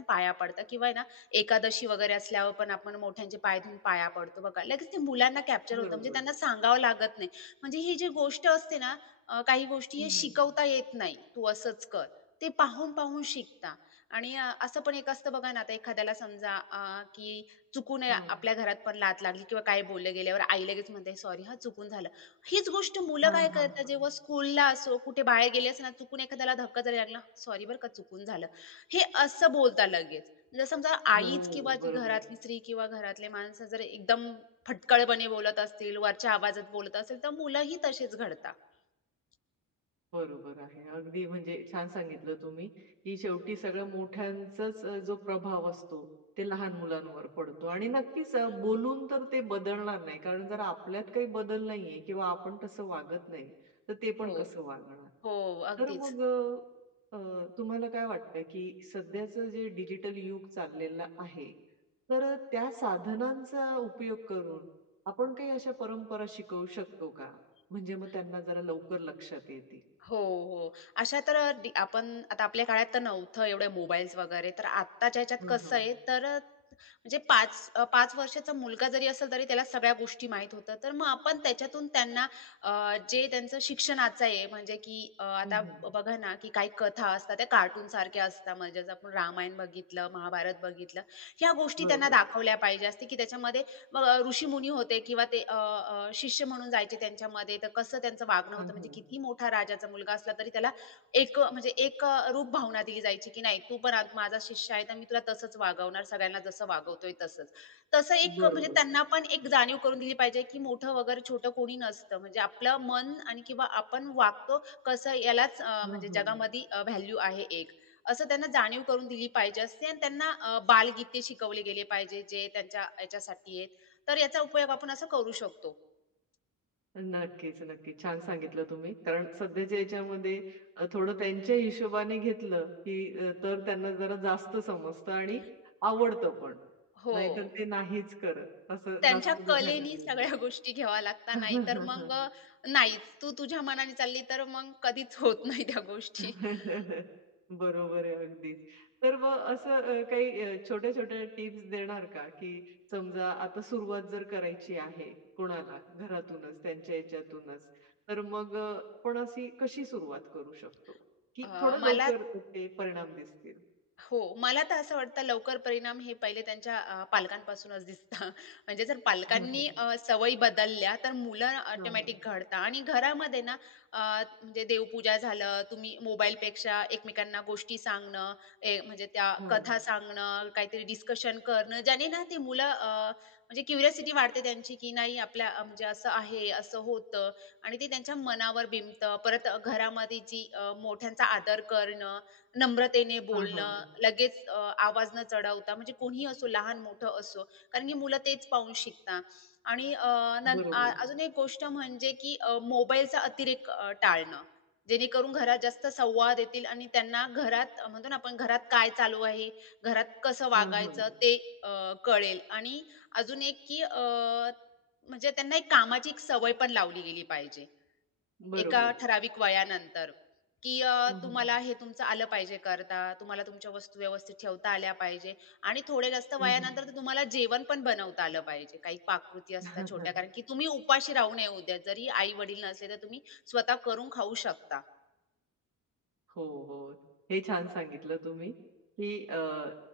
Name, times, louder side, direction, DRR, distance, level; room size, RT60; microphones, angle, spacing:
voice 1, 0.0-9.0 9.3-12.1 12.4-13.8 14.1-17.4 17.7-30.2 30.5-38.5 54.2-54.4 55.2-56.0 70.0-76.4 76.8-117.6 118.0-123.7 124.1-125.7 137.0-137.5 139.0-146.3 161.4-162.1 164.0-183.1 183.5-192.2 192.5-204.4 204.9-214.5 215.1-217.7 218.6-220.1 220.6-234.8, left 8 dB, 40° left, 15 dB, 0.6 m, -31 dB
voice 2, 5.7-6.2 10.0-10.4 18.1-18.4 23.2-24.0 31.1-32.2 40.1-42.7 43.0-46.1 46.4-53.5 53.9-55.1 55.8-56.6 57.1-61.5 62.1-64.7 65.1-67.4 67.7-69.8 75.4-75.8 85.4-85.8 91.8-92.1 98.6-99.0 108.2-108.8 115.8-116.4 126.9-135.4 135.8-136.6 137.1-140.3 141.3-142.1 146.2-147.0 147.5-152.6 152.9-157.6 158.1-160.7 161.3-163.6 169.3-169.6 171.8-172.2 179.4-179.7 193.3-193.8 200.4-200.9 210.5-211.0 218.4-218.9 221.1-221.4 226.4-226.8 229.6-230.1 236.4-237.0 237.3-238.5 239.0-239.7, right 2 dB, 90° right, 3 dB, 2.5 m, -35 dB
29.5 x 22.0 x 4.0 m, 1.0 s
cardioid pair, 120°, 33 cm